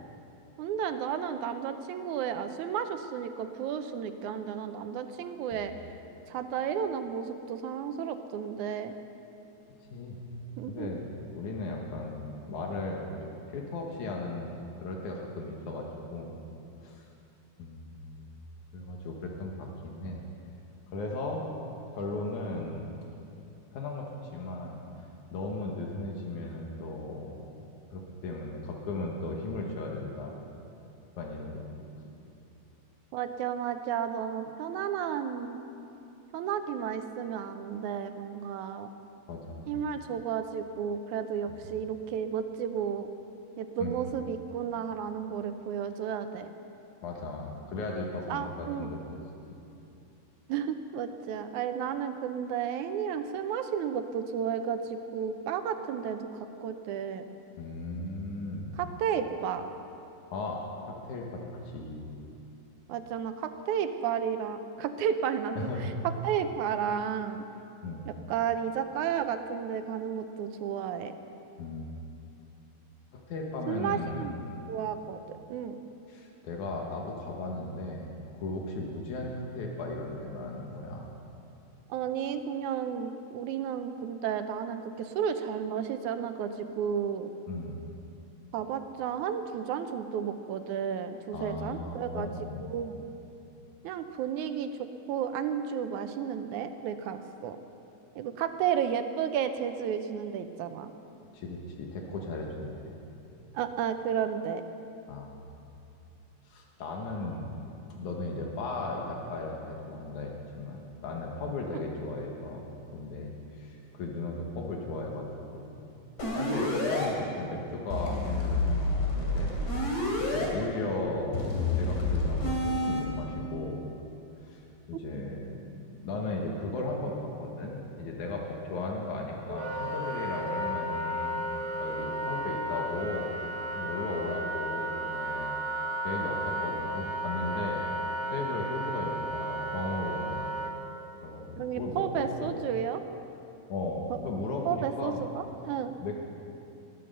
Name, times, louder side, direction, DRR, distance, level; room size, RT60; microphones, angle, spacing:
voice 1, 0.6-5.7 6.3-8.9 10.6-10.9 33.1-35.6 36.3-38.9 39.7-43.1 43.6-46.5 48.3-48.9 50.5-57.3 58.8-59.6 62.9-65.9 66.2-67.4 68.1-71.1 73.7-74.4 74.7-75.8 81.9-87.3 88.5-92.3 92.6-93.1 93.8-97.6 98.2-100.9 103.5-104.6 111.7-111.8 124.9-125.2 141.6-143.0 144.7-146.0, right 8 dB, 85° right, 8 dB, 2.2 m, -32 dB
voice 2, 10.7-11.0 11.3-14.6 14.8-16.4 16.8-17.0 17.6-18.4 18.7-20.2 20.9-21.5 22.0-22.9 23.7-24.8 25.3-27.5 27.9-30.3 31.2-31.6 32.0-32.1 39.3-39.7 43.8-43.9 47.0-49.0 57.6-58.8 60.3-60.6 60.9-62.1 65.6-65.9 67.8-68.0 71.6-71.9 73.1-74.6 76.1-81.0 87.5-87.8 91.3-92.7 101.3-102.9 105.1-105.4 106.5-107.5 107.9-112.7 112.9-115.7 116.3-119.6 120.2-121.5 121.8-123.9 124.4-124.6 124.9-131.5 131.8-133.5 133.8-135.6 136.0-137.8 138.3-140.5 141.2-142.6 143.7-145.3 146.0-146.2, left 2 dB, 85° left, 0 dB, 2.8 m, -36 dB
sound 1, 116.2-117.1 117.9-120.5 121.3-123.0, left 2 dB, 35° left, 3.0 m, -28 dB
Wind instrument woodwind instrument, 129.5-140.7, right 1 dB, 70° right, 2.9 m, -33 dB
21.0 x 9.5 x 6.6 m, 2.8 s
omnidirectional pair, 3.4 m